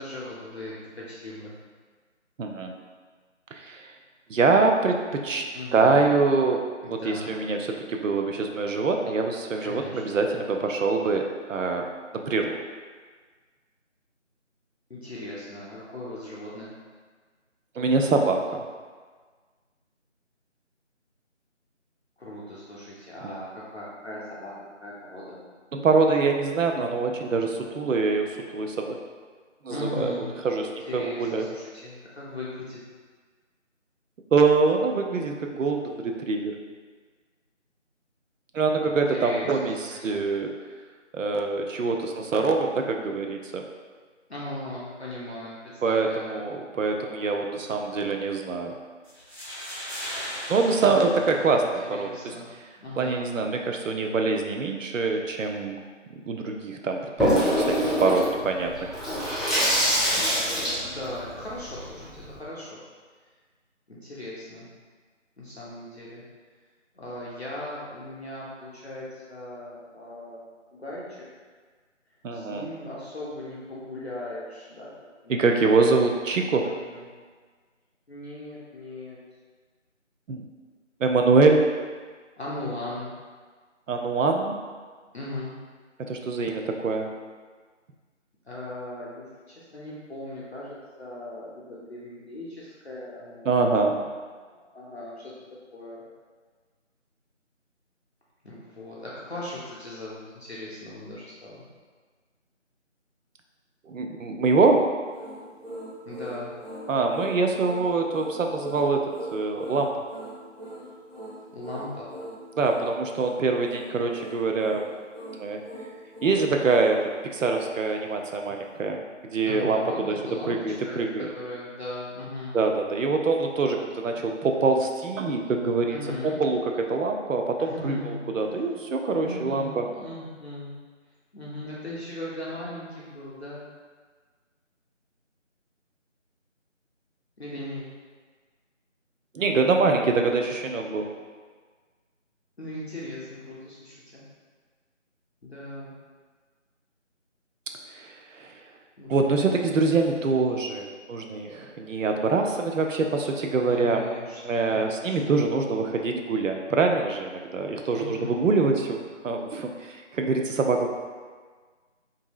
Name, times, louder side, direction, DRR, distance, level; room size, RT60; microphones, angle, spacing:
voice 1, 0.0-1.5 5.5-6.2 6.8-7.4 9.6-10.0 14.9-16.7 22.2-24.5 24.8-25.4 29.7-30.3 30.8-32.8 39.1-40.3 44.3-46.4 51.1-52.5 52.8-53.3 60.8-62.8 63.9-64.7 65.4-66.2 66.9-70.4 70.8-71.2 72.3-75.7 76.6-77.1 78.1-79.2 82.4-83.1 85.1-85.5 88.5-93.8 94.7-95.3 95.7-96.1 98.4-101.6 106.1-106.5 111.5-112.1 119.4-122.6 125.9-126.4 127.6-128.8 129.2-130.7 131.3-133.6 137.4-137.9 142.6-144.2 145.4-145.9 149.0-149.6 153.7-155.4 157.9-158.6, left 1 dB, 60° left, -7 dB, 0.6 m, -38 dB
voice 2, 2.4-2.8 3.5-3.9 4.3-6.6 6.9-11.9 12.1-12.6 17.8-18.6 23.2-23.3 25.7-29.0 29.6-30.1 30.4-31.5 34.3-36.6 38.5-40.5 41.1-43.7 45.8-48.7 50.5-52.2 53.0-55.8 56.3-58.9 72.2-72.7 75.3-76.7 80.3-80.4 81.0-81.7 83.9-84.6 86.0-87.1 93.5-94.0 103.9-104.9 106.9-109.0 109.3-109.9 112.6-114.9 115.4-115.6 116.2-121.3 122.5-126.0 126.2-129.9 139.3-141.1 147.9-148.5 149.1-154.0 154.4-160.9, right 4 dB, 85° right, 3 dB, 0.5 m, -24 dB
sound 1, 49.0-52.1, equal, 45° right, 1.4 m, -38 dB
Water tap faucet / Sink (filling or washing), 57.2-62.4, equal, ahead, 0.5 m, -25 dB
sound 2, 105.1-117.0, equal, 70° right, 1.3 m, -40 dB
2.9 x 2.6 x 2.3 m, 1.5 s
figure-of-eight pair, 180°, 37 cm